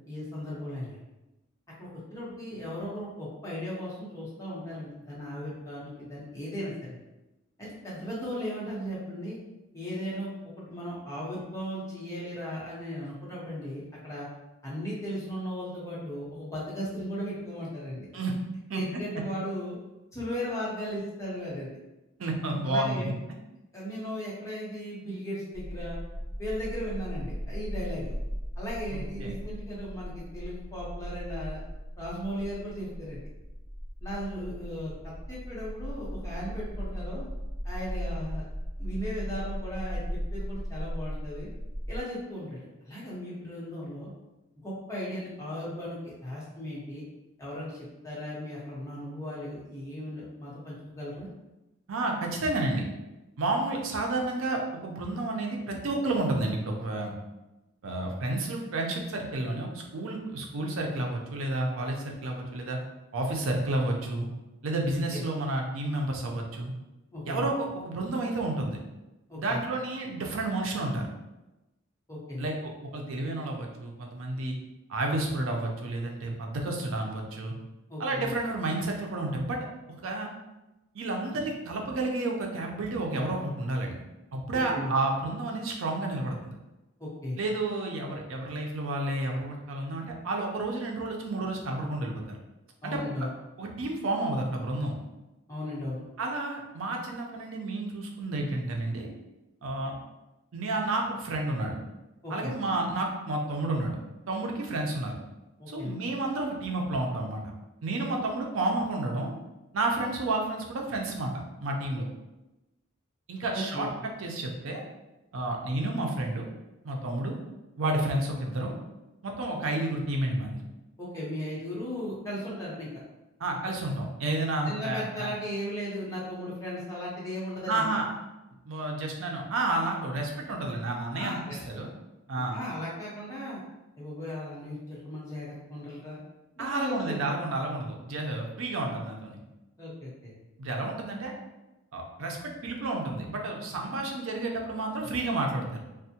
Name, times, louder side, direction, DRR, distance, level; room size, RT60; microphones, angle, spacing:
voice 1, 0.1-1.0 1.8-7.0 7.6-9.4 9.7-10.3 10.6-14.3 14.6-18.1 18.7-19.8 20.1-21.7 22.6-23.1 23.7-26.0 26.4-28.1 28.6-31.6 32.0-33.2 34.0-37.3 37.6-38.4 38.8-41.5 41.9-44.1 44.6-47.0 47.4-47.8 48.0-51.3 65.1-65.2 67.1-67.5 69.3-69.6 72.1-72.5 77.9-78.3 84.5-84.9 87.0-87.4 92.8-93.3 95.5-96.0 102.2-102.5 105.6-105.9 113.5-113.9 121.0-122.9 124.6-127.8 131.2-131.7 132.3-133.6 134.0-136.2 136.6-137.2 139.8-140.3, equal, 15° left, -7 dB, 0.8 m, -36 dB
voice 2, 22.2-23.1 28.9-29.4 51.9-52.8 53.4-57.1 57.8-62.8 63.1-64.3 64.6-66.7 67.3-68.8 69.4-71.1 72.4-74.6 74.9-77.5 78.0-79.6 80.0-80.3 80.9-84.0 84.3-86.5 87.4-92.4 92.8-93.0 93.6-94.9 96.2-99.1 99.6-99.9 100.5-101.8 102.3-104.0 104.3-105.1 105.7-107.4 107.8-109.3 109.7-112.1 113.3-113.9 114.2-114.8 115.3-116.5 116.8-117.4 117.8-118.7 119.2-120.6 123.4-125.3 127.7-128.1 128.7-131.9 132.3-132.6 136.6-139.4 140.6-141.3 141.9-145.8, right 2 dB, 85° right, 1 dB, 0.5 m, -31 dB
sound 1, 25.5-42.0, equal, 30° right, 0.6 m, -37 dB
3.4 x 2.1 x 2.7 m, 1.0 s
head